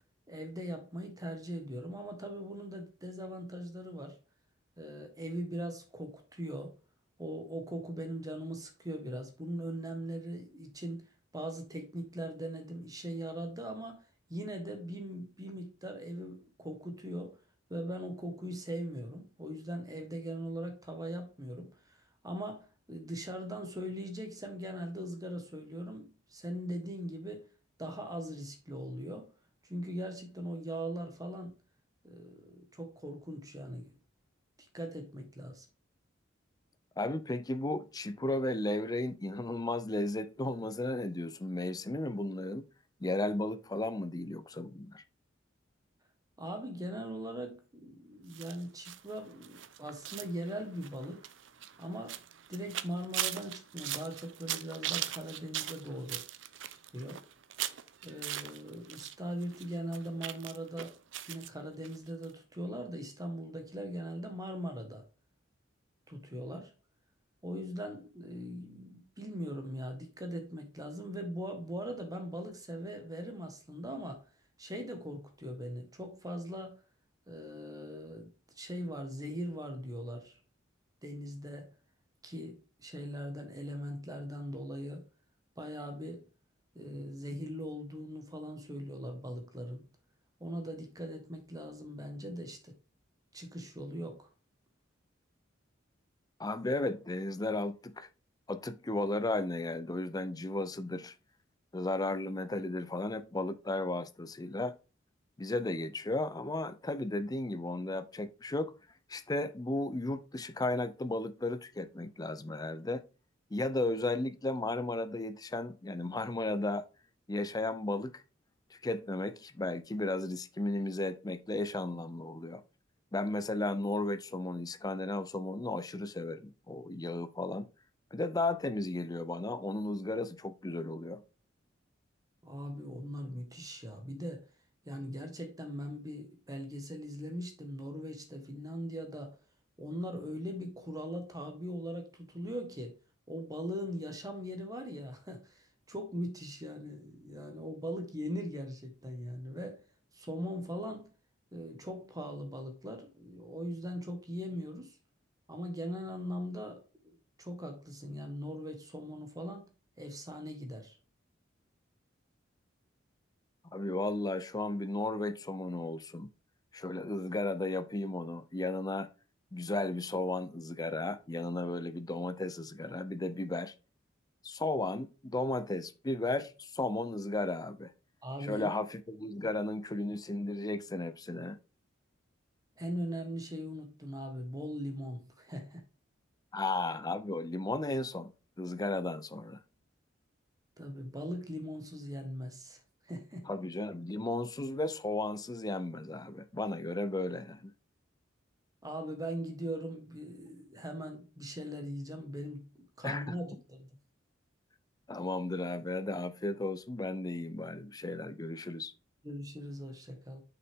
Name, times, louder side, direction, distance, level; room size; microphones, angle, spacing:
voice 1, 0.3-4.2 4.8-6.7 7.2-11.1 11.3-14.0 14.3-17.4 17.7-27.5 27.8-29.3 29.6-31.6 32.0-33.9 34.7-35.6 46.4-51.2 51.8-52.2 52.5-56.3 56.9-57.2 58.0-60.9 61.3-65.1 66.1-66.7 67.4-74.2 74.6-76.7 77.3-80.4 81.0-81.7 82.2-85.0 85.6-86.3 86.7-89.9 90.4-92.7 93.3-94.3 132.4-134.4 134.8-139.4 139.8-143.0 143.3-149.8 150.1-151.1 151.5-155.0 155.5-159.6 160.0-161.0 178.2-178.7 182.8-185.8 190.8-193.5 198.8-202.6 203.0-203.9 209.2-210.4, equal, 20° right, 1.5 m, -40 dB
voice 2, 37.0-42.7 43.0-45.0 96.4-98.1 98.5-101.1 101.7-104.8 105.4-108.7 109.1-113.1 113.5-116.9 117.3-118.2 118.7-122.6 123.1-127.7 128.1-131.2 163.6-166.3 166.7-169.1 169.5-173.7 174.4-177.9 178.4-181.6 186.5-188.3 188.6-189.6 193.5-197.7 203.0-203.3 205.1-208.9, left 2 dB, 20° left, 0.5 m, -34 dB
sound 1, 48.3-59.1 59.4-61.5 61.8-62.0 62.2-62.3, right 12 dB, 70° right, 0.6 m, -40 dB
6.7 x 5.8 x 3.5 m
head